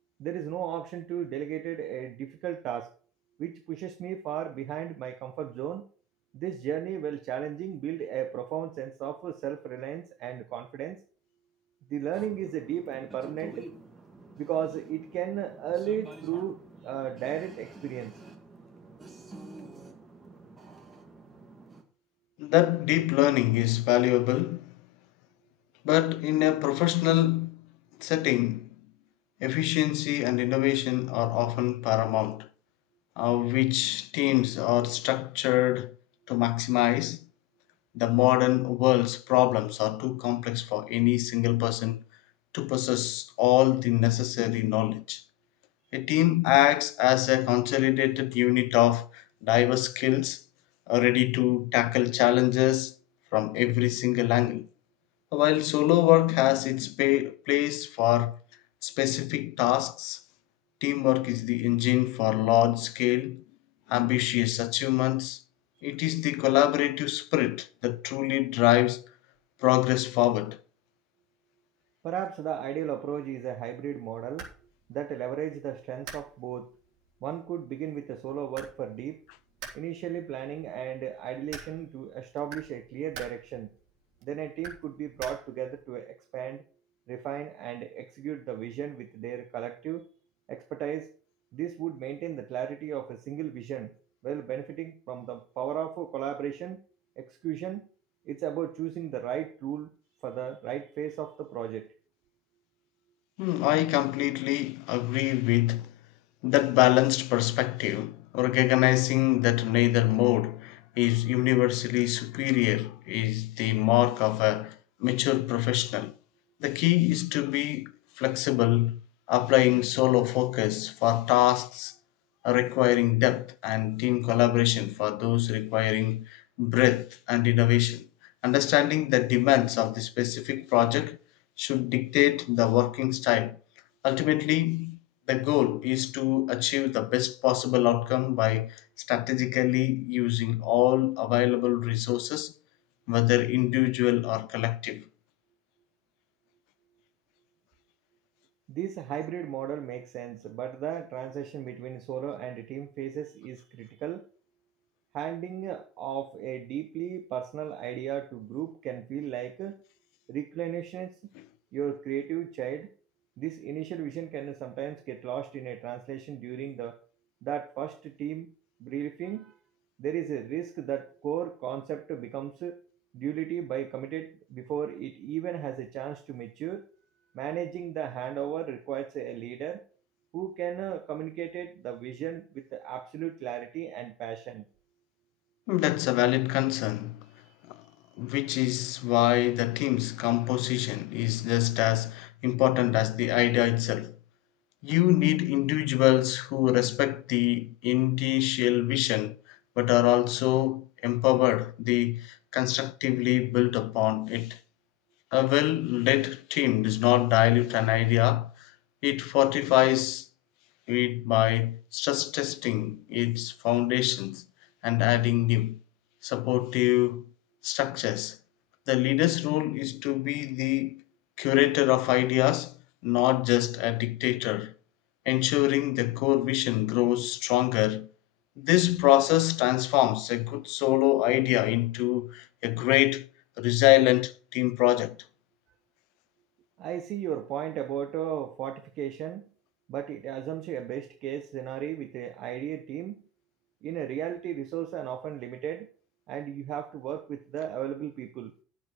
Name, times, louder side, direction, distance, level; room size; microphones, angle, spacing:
voice 1, 0.2-2.9 3.4-5.8 6.3-11.0 11.9-13.7 14.4-18.2 45.9-46.0 72.0-74.5 74.9-76.7 77.2-79.2 79.7-83.7 84.2-86.6 87.1-90.0 90.5-91.1 91.5-93.9 94.2-96.8 97.2-97.9 98.3-99.9 100.2-101.9 148.7-154.2 155.1-159.8 160.3-161.2 161.7-162.9 163.4-167.0 167.4-168.5 168.8-169.5 170.0-172.8 173.1-176.8 177.3-179.8 180.3-184.6 187.4-187.5 236.8-239.5 239.9-243.2 243.8-245.9 246.3-248.5, right 11 dB, 50° right, 0.8 m, -35 dB
sound 1, 12.1-21.8, right 3 dB, 20° right, 1.7 m, -49 dB
voice 2, 22.4-24.7 25.8-27.6 28.0-28.7 29.4-32.5 33.2-35.9 36.3-37.2 37.9-42.0 42.5-45.2 45.9-50.4 50.9-52.9 53.3-54.7 55.3-58.4 58.8-60.2 60.8-63.4 63.9-65.4 65.8-69.0 69.6-70.6 103.4-105.9 106.4-116.1 116.6-117.9 118.2-119.0 119.3-121.9 122.4-128.1 128.4-131.2 131.6-133.6 134.0-135.0 135.3-142.5 143.1-145.0 185.7-187.2 187.7-187.8 188.2-194.1 194.8-199.4 199.8-204.6 205.3-208.7 209.0-210.3 210.9-214.4 214.8-215.8 216.2-217.3 217.6-218.4 218.9-221.0 221.4-222.7 223.0-224.7 225.3-228.1 228.6-233.3 233.6-235.2, left 18 dB, 85° left, 0.6 m, -25 dB
sound 2, 73.8-85.8, right 5 dB, 75° right, 3.2 m, -49 dB
11.5 x 7.4 x 4.8 m
cardioid pair, 170°, 0 cm